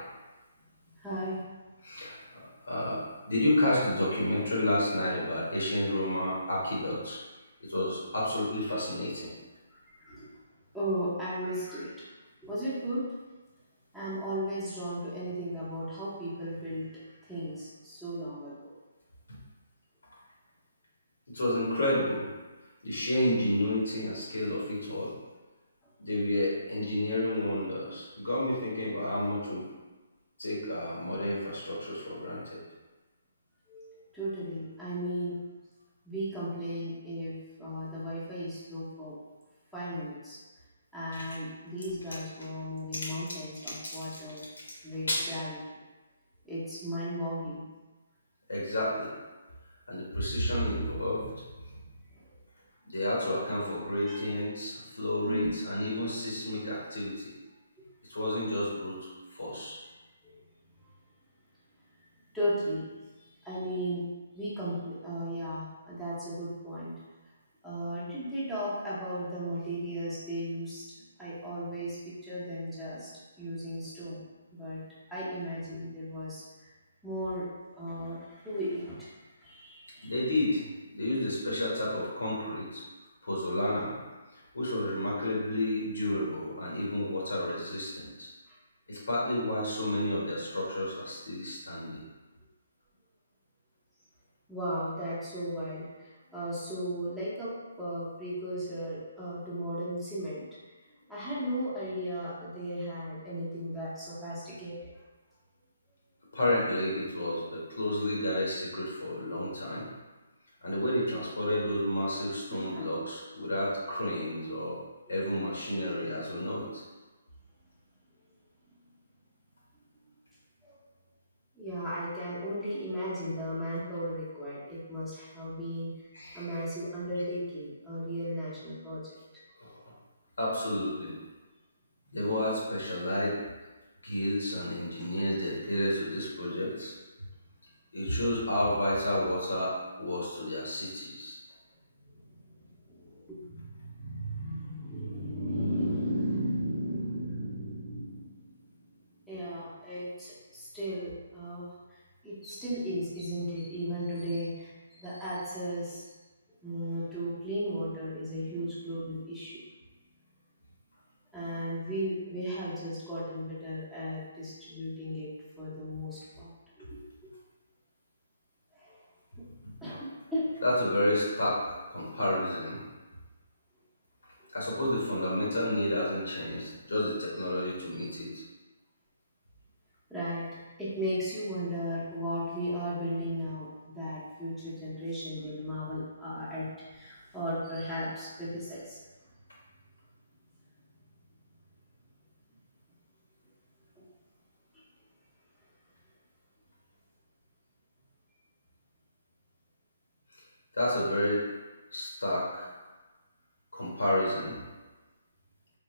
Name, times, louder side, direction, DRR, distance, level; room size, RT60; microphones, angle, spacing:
voice 1, 1.0-1.5 10.0-10.4 10.7-11.9 12.4-13.1 13.9-16.9 17.2-18.7 33.7-35.3 36.0-39.2 39.7-40.4 40.9-44.4 44.8-45.6 46.4-47.6 52.1-52.3 54.1-54.2 55.2-55.7 60.2-60.3 62.3-62.8 63.4-64.0 64.3-66.9 67.6-70.8 71.2-73.1 73.4-74.2 74.5-74.8 75.1-76.4 77.0-77.5 77.8-79.1 79.4-80.1 94.5-100.4 101.1-104.9 112.5-112.9 120.6-120.8 121.5-125.9 126.3-129.1 135.0-135.1 142.9-148.5 149.3-151.7 152.2-156.0 156.6-159.6 161.3-165.3 165.6-167.1 168.8-169.0 169.4-169.5 169.8-170.5 177.9-178.1 180.1-180.5 180.8-189.0 194.0-194.1, equal, ahead, -13 dB, 0.8 m, -35 dB
voice 2, 1.8-2.4 2.7-3.0 3.3-7.2 7.6-9.3 19.3-19.4 21.3-22.3 22.8-25.1 26.0-29.6 30.4-32.6 41.1-41.3 43.8-44.2 44.7-44.8 45.1-45.2 48.5-49.1 49.9-51.4 52.9-57.3 58.1-59.8 80.0-80.6 80.9-82.8 83.2-83.9 84.5-88.3 88.9-92.0 106.3-109.8 110.6-114.8 115.1-116.8 126.1-126.4 129.6-129.8 130.4-131.1 132.1-133.4 134.0-136.9 137.9-141.4 170.6-172.8 174.5-178.4 200.7-201.5 201.9-202.7 203.7-204.6, left 1 dB, 85° left, -5 dB, 1.3 m, -30 dB
3.6 x 2.0 x 3.1 m, 1.2 s
hypercardioid pair, 155°, 0 cm